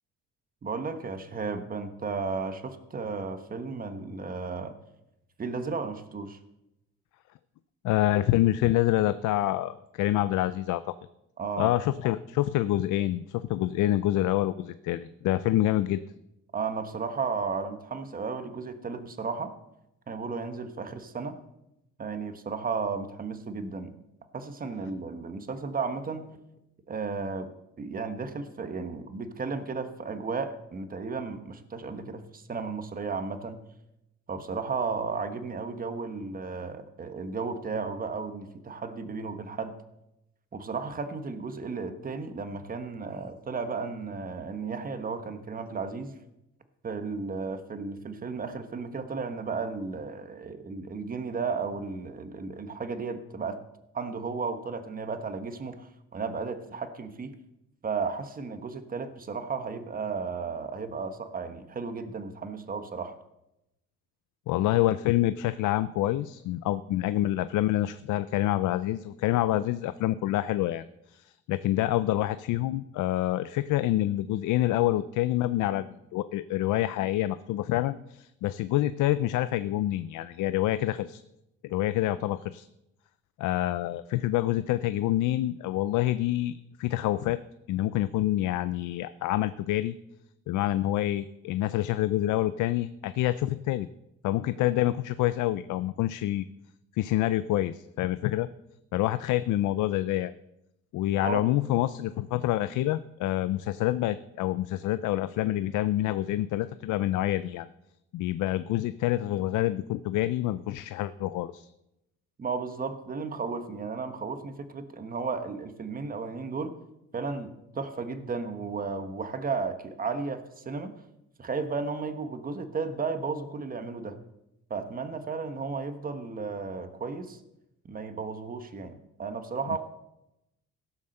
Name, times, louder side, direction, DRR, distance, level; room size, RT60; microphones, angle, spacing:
voice 1, 0.6-4.7 5.4-6.4 11.4-11.8 16.5-19.5 20.1-21.4 22.0-24.0 24.3-26.3 26.9-27.5 27.8-33.6 34.3-39.8 40.5-46.1 46.8-53.6 53.9-57.3 57.8-63.1 101.2-101.5 112.4-116.8 117.1-120.9 121.4-124.2 124.7-127.4 127.8-129.8, right 4 dB, 30° right, 9 dB, 1.3 m, -34 dB
voice 2, 7.8-10.9 11.6-16.0 64.5-81.2 81.6-82.7 83.4-87.4 87.7-89.9 90.5-93.9 94.2-96.4 97.0-98.5 98.9-100.3 100.9-107.7 108.1-111.7 129.7-129.8, left 14 dB, 80° left, 14 dB, 0.5 m, -27 dB
16.5 x 7.3 x 6.6 m, 0.87 s
cardioid pair, 135°, 30 cm